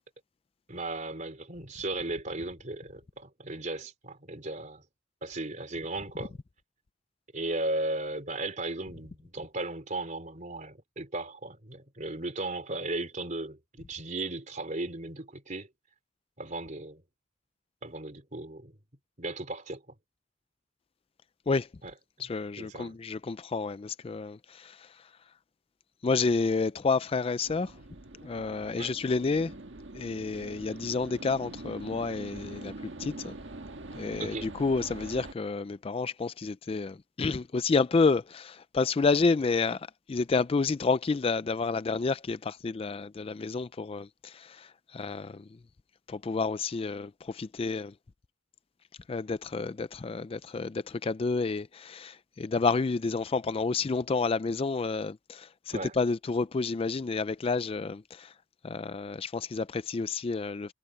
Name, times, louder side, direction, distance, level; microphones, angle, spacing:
voice 1, 0.7-4.8 5.2-6.4 7.3-15.7 16.4-17.0 17.8-18.8 19.2-19.8 21.8-21.9 22.6-22.9 28.8-28.9 34.2-34.5 55.7-56.0, right 2 dB, 40° right, 3.7 m, -36 dB
voice 2, 22.2-25.1 26.0-27.8 28.2-29.5 29.9-33.4 33.9-45.6 46.1-47.9 49.1-58.3 58.6-60.7, left 4 dB, 30° left, 0.3 m, -30 dB
sound 1, 27.4-35.3, right 2 dB, 65° right, 1.7 m, -44 dB
head